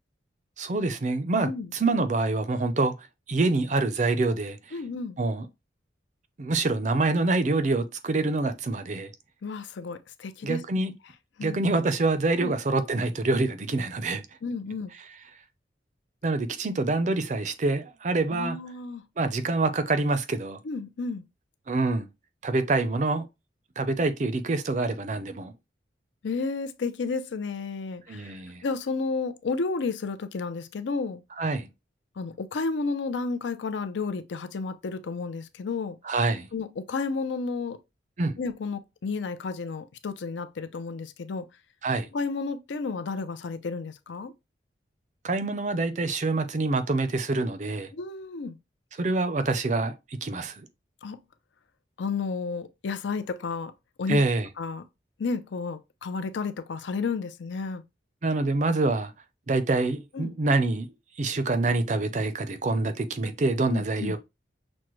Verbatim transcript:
そうですね。まあ、うん。妻の場合はもう本当、家にある材料で、うんうん。もう、むしろ名前のない料理を作れるのが妻で、うわ、すごい、素敵です逆にね。逆に私は材うん。うん。料が揃ってないと料理ができないので、うんうん。なのできちんと段取りさえしてあれあば、あ。まあ、時間はかかりますけど、うんうん。うん、食べたいもの食べたいっていうリクエストがあれば何でも。ええ、素敵ですね。いえいえ。じゃあ、その、お料理する時なんですけど、はい。あの、お買い物の段階から料理って始まってると思うんですけど、はい。そのお買い物の、うん。ね、この見えない家事の一つになってると思うんですけど、おはい。買い物っていうのは誰がされてるんですか？買い物はだいたい週末にまとめてするので、うーん。それは私が行きます。あ、あの、野菜とかお肉とええ。か、ね、こう買われたりとかされるんですね。なので、まずはだいたい、んうん。何いっしゅうかん何食べたいかで献立決めて、どんな材料うんうん。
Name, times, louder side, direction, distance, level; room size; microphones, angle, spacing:
voice 1, 0.6-2.9 3.3-4.6 5.2-5.5 6.4-9.1 10.4-10.9 11.4-14.2 16.2-18.6 19.2-20.6 21.7-22.1 22.4-23.3 23.8-25.5 28.1-28.6 31.4-31.7 36.0-36.5 38.2-38.4 41.8-42.1 45.2-47.9 49.0-49.9 50.2-50.7 54.1-54.5 58.2-59.1 59.5-60.9 61.2-64.2, right 3 dB, 40° right, 0.4 m, -26 dB
voice 2, 4.7-5.2 9.4-10.6 11.4-11.6 12.4-12.5 14.4-14.9 18.3-19.0 20.6-21.2 26.2-28.3 28.6-31.2 32.2-36.0 36.5-37.8 38.4-41.5 42.1-44.3 47.9-48.6 51.0-51.2 52.0-53.7 54.0-54.2 54.6-54.8 55.2-57.8 60.1-60.3 63.7-64.2, left 4 dB, 75° left, 0.5 m, -32 dB
6.1 x 2.2 x 3.0 m
head